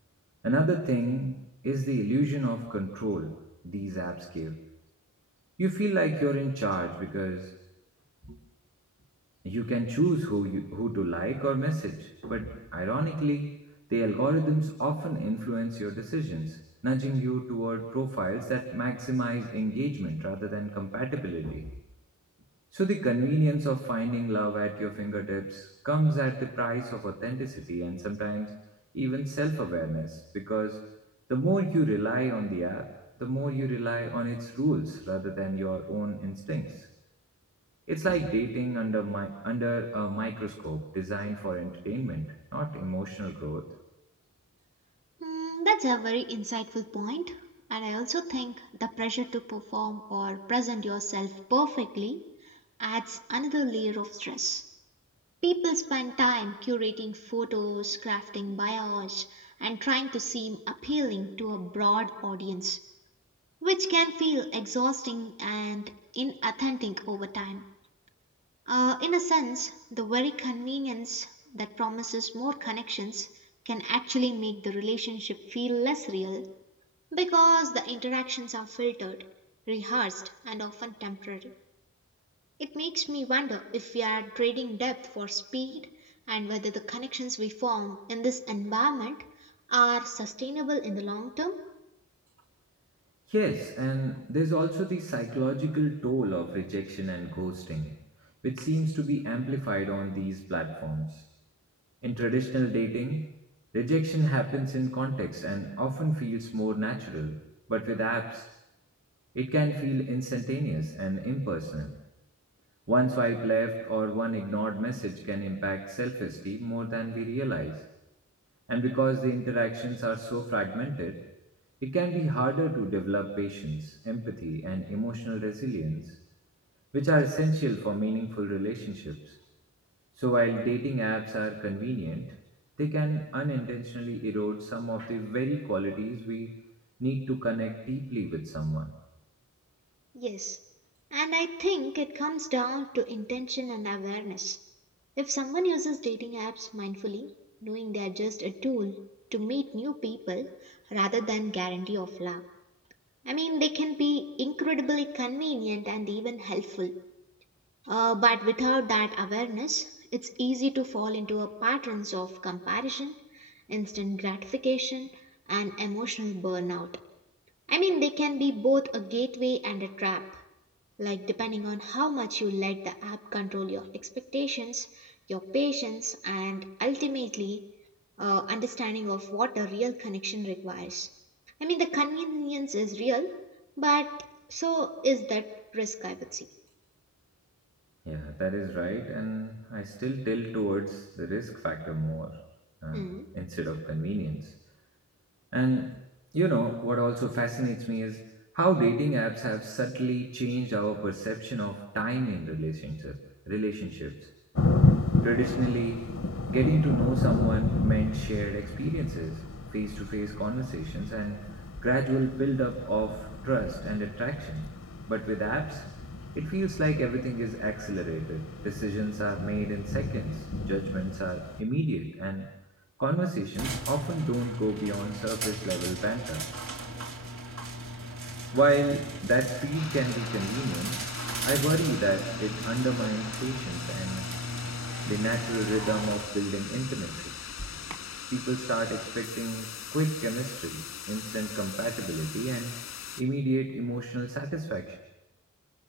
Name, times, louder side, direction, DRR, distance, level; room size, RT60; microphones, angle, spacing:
voice 1, 0.4-3.3 3.6-4.6 5.6-7.5 8.2-8.4 9.4-13.5 13.9-21.7 22.7-28.5 28.9-30.8 31.3-32.9 33.2-36.9 37.9-43.6 93.3-98.0 98.4-101.2 102.0-103.3 103.7-107.4 107.7-108.5 109.3-111.9 112.9-117.8 118.7-121.2 121.8-126.2 126.9-129.4 130.2-132.3 132.8-136.5 137.0-138.9 188.1-192.4 192.8-194.5 195.5-195.9 196.3-198.2 198.5-203.2 203.5-204.3 205.2-206.0 206.5-209.4 209.7-214.7 215.1-215.9 216.3-222.5 223.0-226.4 228.5-231.0 231.4-234.3 235.1-237.3 238.3-242.7 243.2-245.0, right 2 dB, 65° right, 3 dB, 2.5 m, -30 dB
voice 2, 45.2-47.4 47.7-52.2 52.5-54.6 55.4-62.8 63.6-65.8 66.1-67.6 68.7-73.3 73.7-76.4 77.1-79.2 79.7-81.4 82.6-85.9 86.3-89.2 89.7-91.6 140.1-140.6 141.1-144.6 145.2-147.3 147.6-149.0 149.3-152.4 153.2-156.9 157.8-165.1 165.5-166.9 167.7-170.4 171.0-173.9 174.3-177.6 178.2-181.1 181.6-183.3 183.8-184.1 184.5-185.4 185.7-186.5 192.9-193.3, right 2 dB, 35° right, 7 dB, 1.8 m, -30 dB
sound 1, 204.6-221.6, left 2 dB, 90° left, 1.0 m, -31 dB
sound 2, 223.5-237.9, right 1 dB, 90° right, 3.5 m, -37 dB
sound 3, 229.7-243.2, left 8 dB, 70° left, 2.0 m, -41 dB
29.0 x 26.5 x 7.6 m, 0.89 s
head